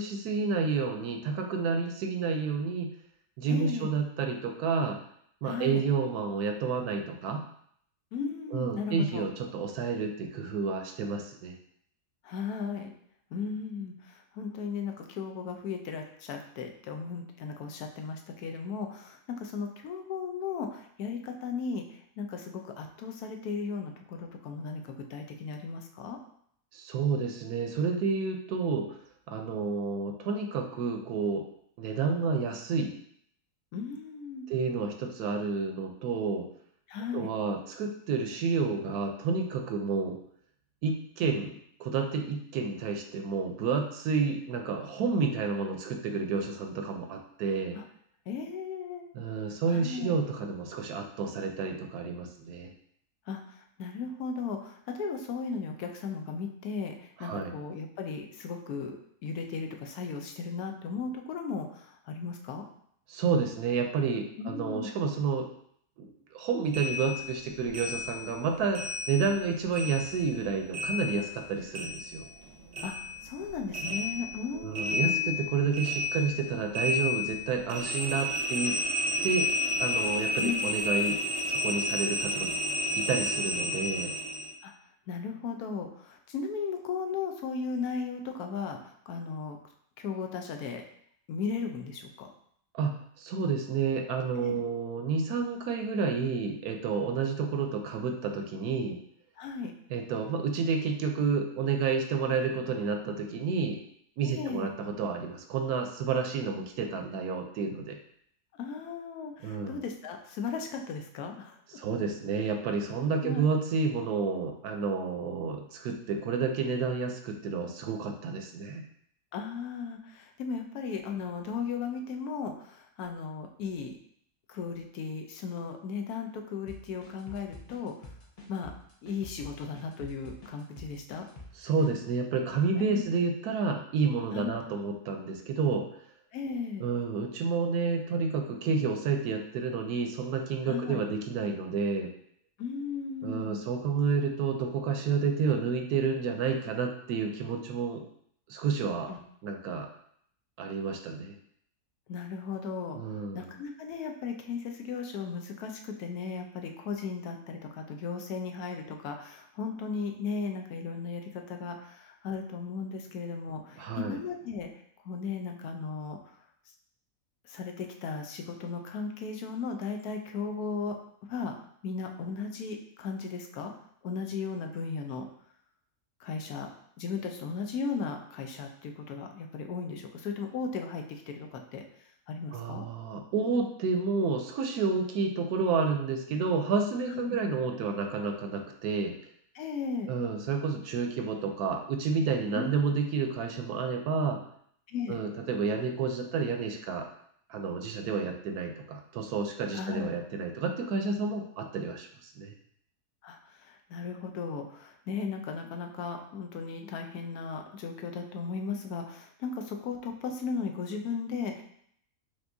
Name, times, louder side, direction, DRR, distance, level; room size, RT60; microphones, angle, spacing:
voice 1, 0.0-2.9 3.4-5.0 5.4-7.4 8.5-11.6 26.7-28.9 29.3-31.5 31.8-32.9 34.5-36.5 37.1-40.2 40.8-47.8 49.1-52.7 57.2-57.5 63.1-65.5 66.0-68.8 69.1-72.3 74.5-78.8 79.2-79.5 79.8-81.2 81.4-82.6 83.0-84.1 92.7-99.0 99.9-103.8 104.2-108.0 109.4-109.8 111.7-118.8 131.6-135.9 136.8-142.1 143.2-148.0 148.5-149.1 149.4-149.9 150.6-151.4 153.0-153.4 163.8-164.2 182.5-189.1 190.1-194.4 195.1-197.1 197.5-202.5, right 5 dB, 75° right, 4 dB, 1.1 m, -30 dB
voice 2, 3.5-3.9 5.4-5.8 8.1-9.3 12.2-12.9 13.3-26.2 33.7-34.5 36.9-37.3 47.7-47.8 48.3-49.1 49.7-50.2 53.3-59.0 59.2-62.7 64.4-64.9 72.8-73.0 73.2-75.4 80.4-80.6 84.6-84.7 85.1-89.6 90.0-90.8 91.3-92.3 94.4-94.5 99.4-99.7 104.2-104.7 108.5-111.6 113.2-113.4 119.3-124.0 124.5-128.1 128.5-128.7 129.0-131.3 132.8-133.1 134.3-134.6 136.3-136.8 140.6-141.0 142.6-143.6 149.1-149.2 152.1-164.7 165.0-166.3 167.4-171.0 171.2-171.5 171.8-173.7 174.0-175.3 176.2-176.7 177.0-182.9 187.1-187.4 189.5-190.1 192.5-192.7 194.9-195.2 199.7-200.1 203.2-211.6, left 5 dB, 75° left, 4 dB, 1.1 m, -36 dB
sound 1, 66.7-69.5 69.7-72.5 72.7-84.5, left 2 dB, 60° right, 0.8 m, -32 dB
sound 2, 126.7-131.9, left 2 dB, 55° left, 0.4 m, -47 dB
5.2 x 2.9 x 2.6 m, 0.65 s
omnidirectional pair, 1.7 m